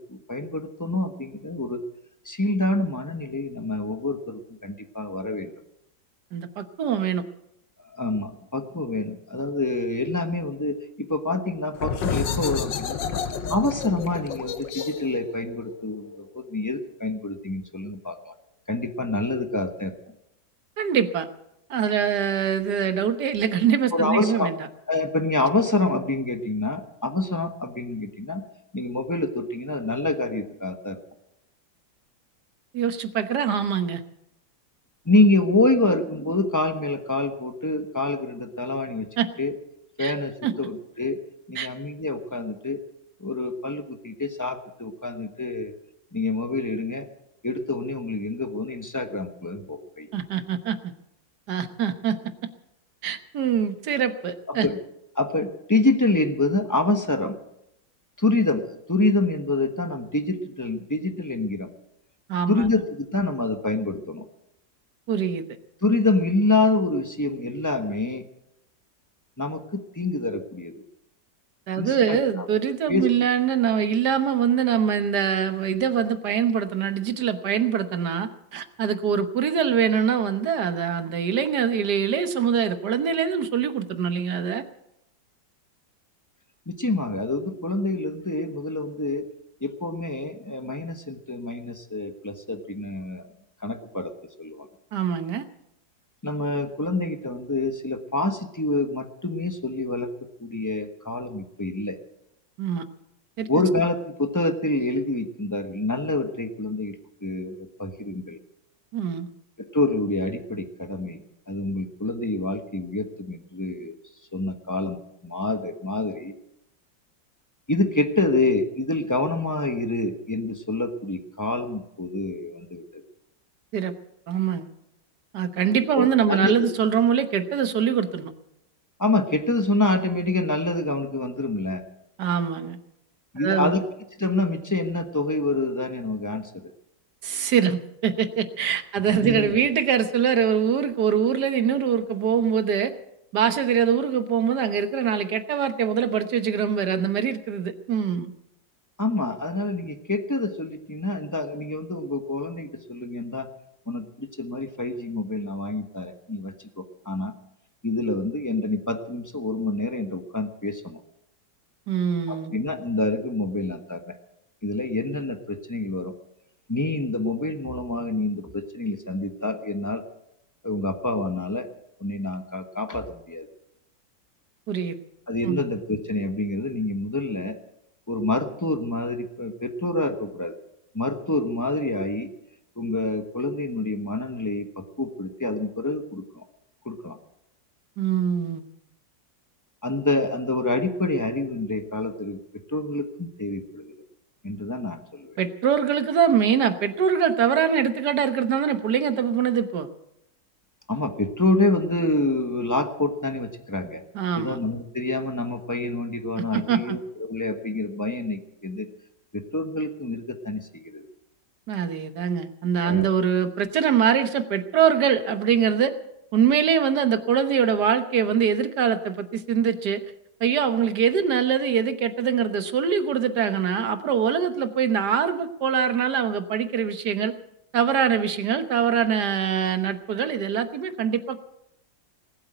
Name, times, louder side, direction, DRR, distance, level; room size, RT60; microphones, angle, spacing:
voice 1, 0.1-1.8 2.2-5.5 7.8-13.0 13.5-18.3 18.7-20.0 23.9-24.5 24.9-28.4 28.7-31.0 35.0-39.1 39.4-39.5 40.0-41.2 41.5-42.8 43.2-45.7 46.1-47.1 47.4-50.1 54.5-54.8 55.1-57.4 58.2-61.7 62.5-64.2 65.8-68.2 69.4-70.7 71.8-72.4 72.9-73.0 86.7-89.3 89.6-93.3 93.6-94.1 94.4-94.7 96.2-100.1 100.4-102.0 103.5-108.4 109.6-113.9 114.3-116.3 117.7-123.0 125.9-126.7 129.0-131.8 133.3-133.8 134.2-136.6 139.1-139.6 149.0-153.5 153.9-157.3 157.8-161.0 162.3-164.2 164.6-166.1 166.7-170.0 170.6-171.7 172.0-173.5 175.3-177.6 178.1-180.6 180.9-182.3 182.8-186.4 186.8-187.2 189.8-192.4 192.7-193.9 194.4-195.3 200.9-204.0 204.3-208.9 209.3-211.0 212.8-213.1, left 2 dB, 10° left, 7 dB, 1.0 m, -27 dB
voice 2, 6.3-7.2 20.8-21.3 21.7-24.6 32.7-34.0 39.2-39.3 40.0-40.1 40.4-40.5 41.6-41.7 50.1-50.8 51.5-52.2 53.0-54.7 62.3-62.7 65.1-65.5 71.7-84.6 94.9-95.5 102.6-102.9 103.4-103.5 108.9-109.3 123.7-123.9 124.3-124.7 125.3-128.3 132.2-132.8 133.4-133.8 137.2-142.9 143.3-148.3 161.9-162.5 174.7-175.0 175.5-175.6 188.0-188.6 195.4-199.9 204.2-204.6 206.4-207.0 211.7-215.9 216.3-220.0 220.4-227.3 227.7-231.4, right 8 dB, 65° right, 10 dB, 1.6 m, -23 dB
sound 1, 11.7-17.1, left 7 dB, 75° left, 1.7 m, -31 dB
19.5 x 8.1 x 9.1 m, 0.81 s
omnidirectional pair, 2.0 m